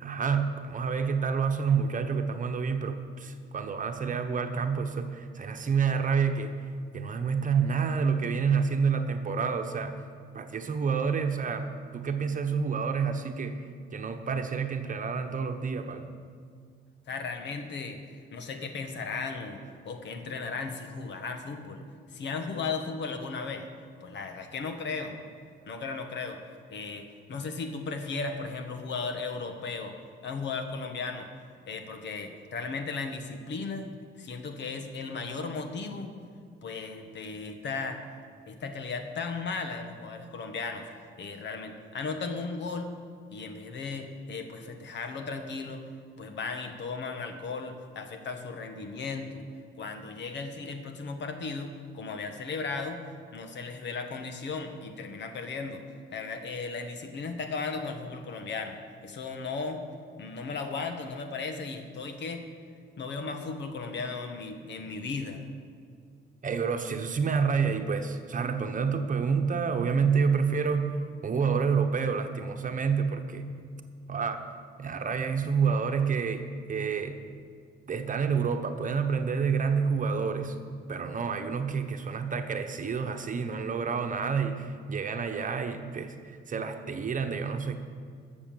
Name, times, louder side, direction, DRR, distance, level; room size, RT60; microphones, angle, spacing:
voice 1, 0.0-6.7 6.9-10.0 10.3-13.6 13.9-16.1 66.4-73.5 74.1-74.5 74.8-77.2 77.9-80.6 80.9-87.8, right 5 dB, 40° right, 6 dB, 1.1 m, -28 dB
voice 2, 17.1-19.6 19.8-21.9 22.1-23.6 24.0-25.2 25.6-26.4 26.7-30.0 30.2-31.3 31.7-36.2 36.6-38.0 38.5-40.9 41.2-43.0 43.3-45.8 46.2-49.5 49.8-53.0 53.3-55.8 56.1-58.8 59.0-59.8 60.2-62.4 63.0-65.5, left 4 dB, 65° left, 6 dB, 1.4 m, -36 dB
13.5 x 7.0 x 7.1 m, 2.1 s
cardioid pair, 90°, 20 cm